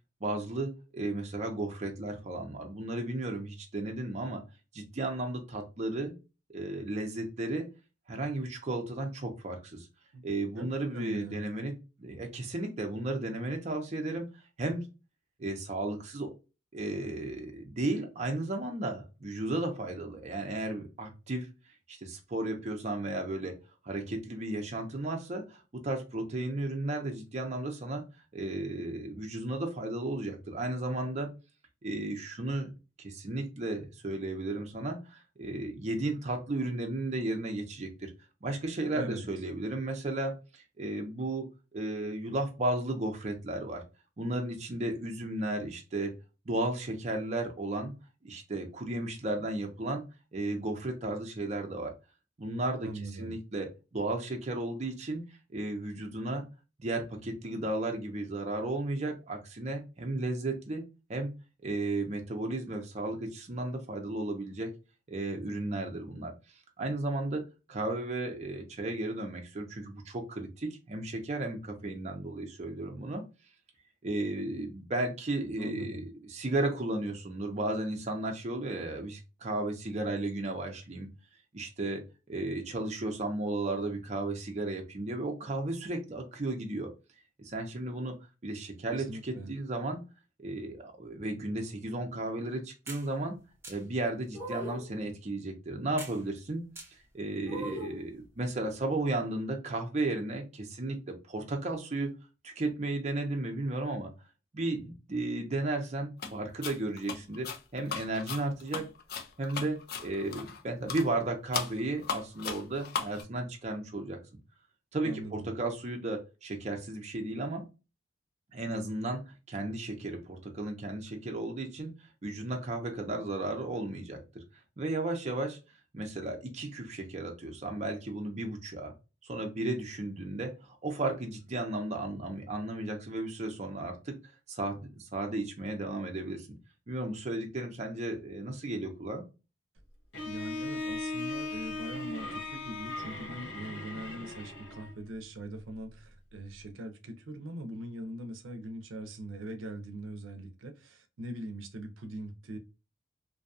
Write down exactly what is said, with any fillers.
Bazlı, eee, mesela gofretler falan var. Bunları bilmiyorum hiç denedin mi ama ciddi anlamda tatları, eee, lezzetleri herhangi bir çikolatadan çok farksız. Eee, bunları Gerçekten mi bir ya? denemeni ya, kesinlikle bunları denemeni tavsiye ederim. Hem, eee, sağlıksız, eee, değil, aynı zamanda vücuda da faydalı. Yani eğer aktif, işte, spor yapıyorsan veya böyle hareketli bir yaşantın varsa bu tarz proteinli ürünler de ciddi anlamda sana, eee, vücuduna da faydalı olacaktır. Aynı zamanda, eee, şunu kesinlikle söyleyebilirim sana, eee, yediğin tatlı ürünlerinin de yerine geçecektir. Başka şeyler de Evet. söyleyebilirim. Mesela, eee, bu, eee, yulaf bazlı gofretler var. Bunların içinde üzümler, işte, doğal şekerler olan, işte, kuruyemişlerden yapılan, eee, gofret tarzı şeyler de var. Bunlar da Anladım. kesinlikle doğal şeker olduğu için, eee, vücuduna diğer paketli gıdalar gibi zararı olmayacak. Aksine hem lezzetli hem, eee, metabolizma ve sağlık açısından da faydalı olabilecek, eee, ürünlerdir bunlar. Aynı zamanda kahve ve, eee, çaya geri dönmek istiyorum çünkü bu çok kritik. Hem şeker hem kafeinden dolayı söylüyorum bunu. Eee, belki, Anladım. eee, sigara kullanıyorsundur. Bazen insanlar şey oluyor ya, bir kahve sigarayla güne başlayayım, işte, eee, çalışıyorsam molalarda bir kahve sigara yapayım diye ve o kahve sürekli akıyor gidiyor. E, sen şimdi bunu bir de şekerle Kesinlikle. tükettiğin zaman, eee, ve günde sekiz on kahvelere çıktığın zaman, eee, bir yerde ciddi anlamda seni etkileyecektir. Ne yapabilirsin? Eee, mesela sabah uyandığında kahve yerine kesinlikle portakal suyu tüketmeyi denedin mi bilmiyorum ama bir, eee, denersen farkı da göreceksindir. Hem enerjin artacak hem de, eee, mesela bir bardak kahveyi aslında orada hayatından çıkarmış olacaksın. Tabii ki Anladım. portakal suyu da şekersiz bir şey değil ama en azından kendi şekeri, portakalın kendi şekeri olduğu için vücuduna kahve kadar zararı olmayacaktır. Ve yavaş yavaş mesela iki küp şeker atıyorsan belki bunu bir buçuğa sonra bire düşündüğünde o farkı ciddi anlamda anlamay anlamayacaksın ve bir süre sonra artık sade sade içmeye devam edebilirsin. Bilmiyorum bu söylediklerim sence, eee, nasıl geliyor kulağa? Yani, evet, aslında, eee, bayağı mantıklı geliyor. Çünkü ben, eee, genelde mesela şimdi kahvede, çayda falan, eee, şeker tüketiyorum ama bunun yanında mesela gün içerisinde eve geldiğimde özellikle, ne bileyim, işte, bir pudingdi,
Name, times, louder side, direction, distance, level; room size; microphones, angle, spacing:
voice 1, 0.2-4.4 4.7-6.1 6.5-7.7 8.1-9.9 10.2-11.7 12.0-14.2 14.6-14.8 15.4-16.3 16.7-21.5 21.9-23.6 23.8-28.0 28.3-31.3 31.8-32.7 33.0-38.1 38.4-43.8 44.2-46.1 46.5-47.9 48.2-50.0 50.3-51.9 52.4-55.2 55.5-56.4 56.8-60.8 61.1-61.3 61.6-64.7 65.1-66.3 66.8-67.4 67.7-73.2 74.0-81.1 81.5-82.0 82.3-86.9 87.4-88.1 88.4-90.0 90.4-93.4 93.7-96.6 97.1-102.1 102.4-104.1 104.5-107.5 107.7-108.9 109.4-114.2 114.9-117.6 118.5-121.9 122.2-124.4 124.8-125.6 125.9-128.9 129.2-134.1 134.5-136.5 136.9-139.2, right 2 dB, 35° right, 0.5 m, -34 dB
voice 2, 10.9-11.4 38.9-39.2 52.8-53.4 75.6-76.0 88.9-89.5 115.0-115.5 140.2-152.6, right 1 dB, 85° right, 0.5 m, -41 dB
sound 1, 92.9-93.0 93.6-93.7 94.3-94.9 96.0-96.1 96.7-96.9 97.5-98.0, right 1 dB, 15° right, 0.8 m, -40 dB
sound 2, 106.2-106.4 106.6-110.6 110.9-111.1 111.5-113.2, left 6 dB, 50° left, 0.4 m, -37 dB
Bowed string instrument, 140.1-145.0, left 2 dB, 75° left, 0.9 m, -38 dB
2.6 x 2.2 x 2.5 m
head